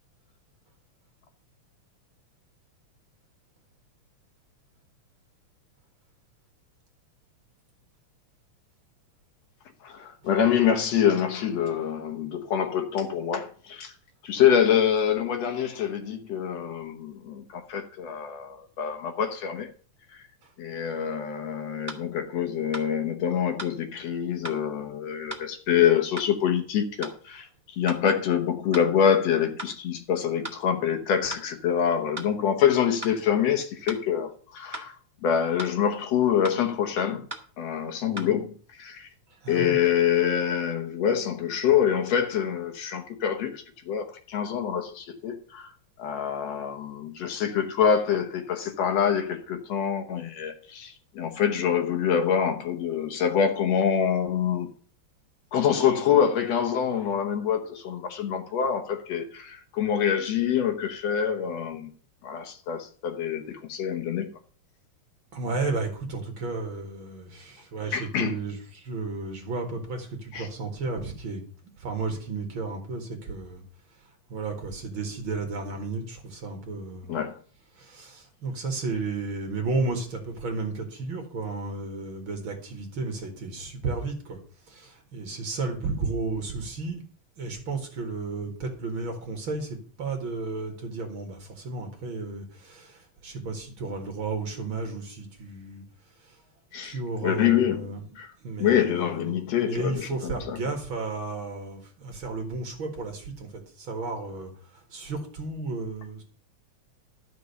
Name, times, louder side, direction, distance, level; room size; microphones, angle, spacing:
voice 1, 9.8-13.9 14.2-19.7 20.1-20.2 20.6-35.0 35.2-37.3 37.6-39.1 39.5-45.7 46.0-54.7 55.5-61.9 62.2-64.3 67.9-68.4 70.3-70.5 77.1-77.4 96.7-97.9 98.2-98.3 98.6-100.6, left 8 dB, 65° left, 2.1 m, -26 dB
sound 1, 21.1-21.2 21.9-22.0 22.7-22.9 23.6-23.8 24.4-24.6 25.3-25.5 26.2-26.3 27.0-27.2 27.9-28.0 28.7-28.9 29.6-29.8 30.4-30.6 31.3-31.5 32.1-32.3 33.0-33.2 33.9-34.0 34.7-34.9 35.6-35.8 36.4-36.6 37.3-37.5 38.2-38.3, right 2 dB, 20° right, 0.6 m, -37 dB
voice 2, 39.4-39.8 65.3-71.5 71.8-73.6 74.3-77.1 77.7-84.4 84.7-87.0 87.4-95.8 96.2-96.4 96.8-106.2, right 3 dB, 50° right, 2.3 m, -33 dB
12.5 x 5.4 x 6.8 m
omnidirectional pair, 3.3 m